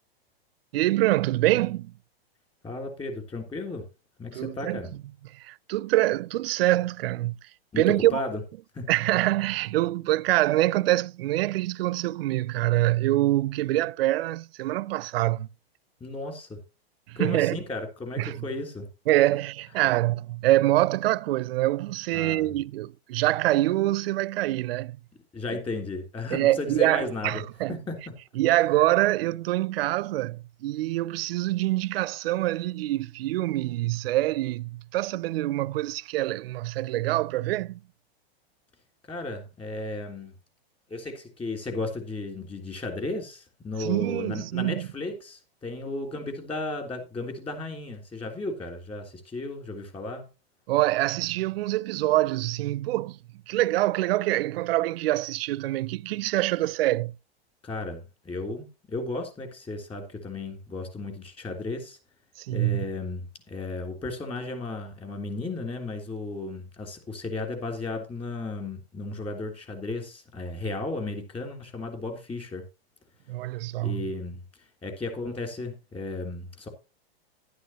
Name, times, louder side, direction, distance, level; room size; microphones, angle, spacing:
voice 1, 0.7-1.9 4.3-4.8 5.3-7.5 7.8-8.2 8.9-15.5 17.1-17.6 18.2-18.5 19.1-25.0 26.3-27.8 28.4-37.8 43.8-44.9 50.7-53.2 53.5-57.1 62.4-62.8 73.3-74.0, right 16 dB, 70° right, 0.5 m, -25 dB
voice 2, 2.6-3.8 4.2-4.9 7.7-8.4 8.7-8.9 16.0-16.6 17.1-18.9 22.1-22.5 25.3-27.4 27.7-27.9 39.1-40.3 40.9-50.2 57.6-62.0 62.5-72.6 73.8-76.7, left 2 dB, 20° left, 3.1 m, -34 dB
11.5 x 11.0 x 2.9 m
hypercardioid pair, 140°, 31 cm